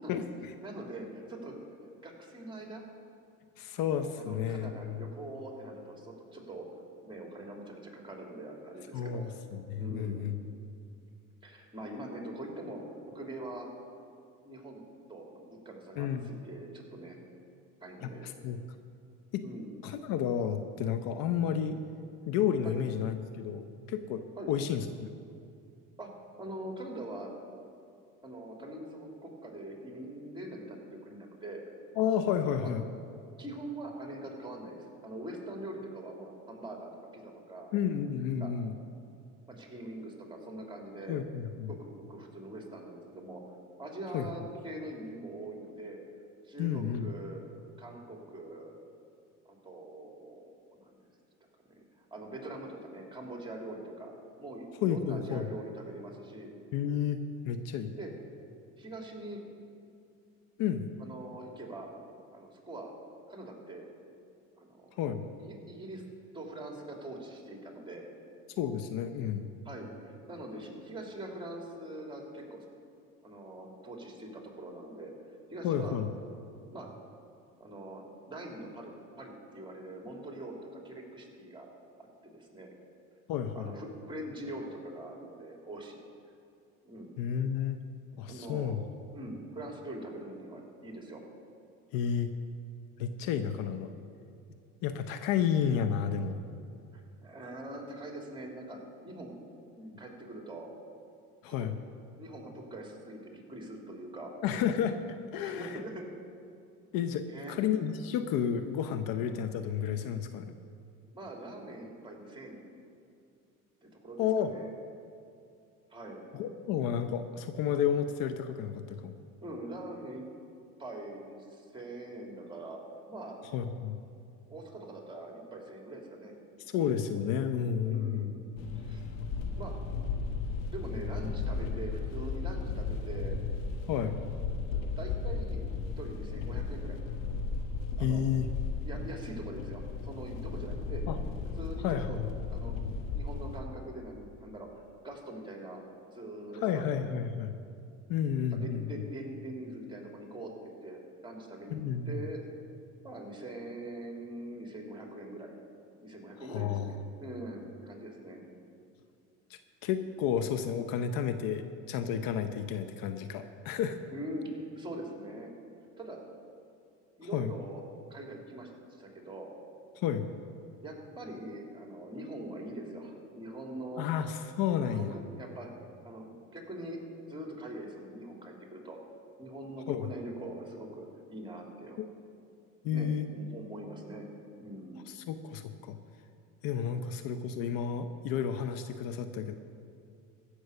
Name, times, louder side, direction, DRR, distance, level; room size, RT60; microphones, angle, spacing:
voice 1, 0.1-0.5 3.6-5.0 8.9-10.4 16.0-16.3 18.0-18.6 19.3-19.4 19.8-21.8 22.3-25.1 32.0-32.8 37.7-38.8 41.1-41.7 44.1-44.3 46.6-47.1 54.8-55.5 56.7-57.9 60.6-60.9 65.0-65.2 68.6-69.5 75.6-76.1 83.3-83.7 87.2-87.8 88.2-88.8 91.9-92.3 93.0-93.9 94.8-96.4 101.4-101.8 104.4-105.0 105.3-105.8 106.9-110.5 114.2-114.5 116.3-119.1 123.5-124.0 126.7-128.3 133.9-134.2 138.0-138.5 141.1-141.2 141.8-142.2 146.6-147.6 148.1-149.0 151.7-152.2 156.5-156.9 159.5-164.0 167.3-167.5 170.0-170.3 174.0-175.1 179.9-180.1 182.0-182.1 182.8-183.3 185.1-186.0 186.6-189.6, left 8 dB, 60° left, 9 dB, 0.8 m, -31 dB
voice 2, 0.6-1.6 2.0-2.8 4.2-6.6 7.0-9.3 9.7-10.3 11.4-12.8 13.1-13.7 14.4-14.8 15.1-17.2 17.8-18.3 19.4-19.8 22.6-22.8 24.4-24.5 26.0-27.3 28.2-31.6 32.6-32.7 33.4-37.7 38.4-38.5 39.5-41.2 41.7-43.4 43.8-46.0 46.4-47.4 47.8-48.7 49.5-51.0 51.7-54.1 54.4-56.5 57.9-58.1 58.8-59.4 61.0-61.9 62.3-62.9 63.3-63.9 64.6-64.9 65.4-66.0 66.3-68.1 69.6-72.7 73.2-75.1 75.5-76.0 76.7-76.9 77.6-81.7 82.2-82.7 83.5-86.0 86.8-87.1 88.1-88.8 89.1-91.2 96.9-99.3 99.7-100.7 101.5-101.7 102.1-104.3 105.4-106.1 107.2-107.6 111.1-112.6 113.8-114.7 115.9-116.2 119.4-120.2 120.8-122.8 123.1-123.4 124.5-126.3 127.8-128.3 128.7-129.1 129.6-129.7 130.7-133.4 134.7-135.6 136.0-137.0 138.0-138.2 138.8-141.0 141.6-142.2 142.5-142.8 143.1-145.8 146.1-147.1 148.5-150.5 150.8-152.4 153.0-155.5 156.0-158.4 164.1-165.5 166.0-166.2 167.2-167.8 168.1-169.5 170.8-174.1 174.9-175.7 176.0-177.0 177.3-179.0 179.4-182.0 182.9-184.3 184.6-185.0, right 1 dB, 10° right, 0 dB, 3.0 m, -43 dB
sound 1, 128.6-143.6, left 4 dB, 85° left, 1.3 m, -35 dB
15.5 x 6.3 x 6.6 m, 2.5 s
hypercardioid pair, 80°, 38 cm